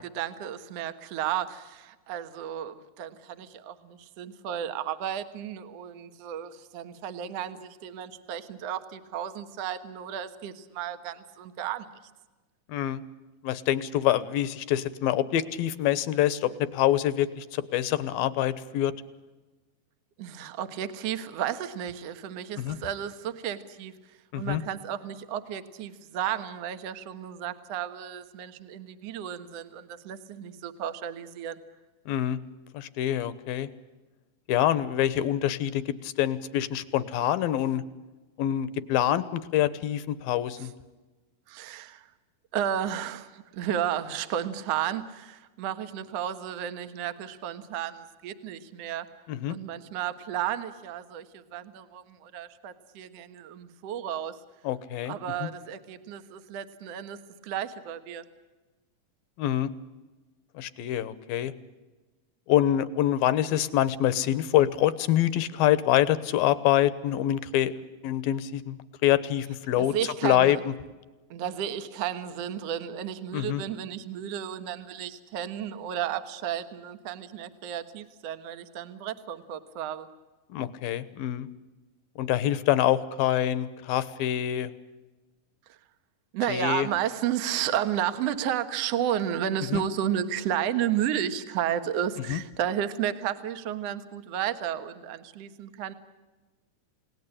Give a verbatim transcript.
Gedanke ist mir klar. Also, dann kann ich auch nicht sinnvoll arbeiten und, äh, dann verlängern sich dementsprechend auch die Pausenzeiten oder es geht mal ganz und gar nichts. Mhm. Was denkst du, wa wie sich das jetzt mal objektiv messen lässt, ob eine Pause wirklich zur besseren Arbeit führt? Objektiv weiß ich nicht. Für mich ist das Mhm. alles subjektiv und man kann Mhm. es auch nicht objektiv sagen, weil ich ja schon gesagt habe, dass Menschen Individuen sind und das lässt sich nicht so pauschalisieren. Mhm. Verstehe, okay. Ja, und welche Unterschiede gibt's denn zwischen spontanen und und geplanten kreativen Pausen? Äh, ja, spontan mache ich 'ne Pause, wenn ich merke spontan, es geht nicht mehr. Und Mhm. manchmal plane ich ja solche Wanderungen oder Spaziergänge im Voraus, Okay. aber das Mhm. Ergebnis ist letzten Endes das Gleiche bei mir. Mhm. Verstehe, okay. Und und wann ist es manchmal sinnvoll, trotz Müdigkeit weiterzuarbeiten, um in kre in diesem kreativen Da Flow sehe zu ich keine bleiben? da sehe ich keinen Sinn drin. Wenn ich müde bin, bin Mhm. ich müde und dann will ich pennen oder abschalten und kann nicht mehr kreativ sein, weil ich dann 'n Brett vorm Kopf habe. Okay, mhm. Und da hilft dann auch kein Kaffee Na ja, Tee? meistens am Nachmittag schon, wenn es nur Mhm. so 'ne kleine Müdigkeit ist. Da Mhm. hilft mir Kaffee schon ganz gut weiter und anschließend kann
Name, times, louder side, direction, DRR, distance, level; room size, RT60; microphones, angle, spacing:
voice 1, 0.0-11.9 20.2-31.6 40.6-40.7 41.5-42.1 42.5-49.1 49.5-54.4 55.1-58.2 69.8-70.6 71.3-80.1 86.3-95.9, right 10 dB, 55° right, 10 dB, 2.0 m, -33 dB
voice 2, 12.7-13.0 13.4-18.9 22.6-22.8 24.3-24.6 32.1-32.4 32.7-33.7 34.5-37.8 38.4-40.7 49.3-49.6 54.6-55.1 55.4-55.5 59.4-59.7 60.6-61.5 62.5-69.9 70.2-70.7 73.3-73.6 80.5-81.5 82.2-84.7 86.5-86.9 89.7-89.8 92.3-92.4, left 12 dB, 75° left, 15 dB, 2.8 m, -26 dB
29.5 x 18.5 x 10.0 m, 1.2 s
omnidirectional pair, 4.4 m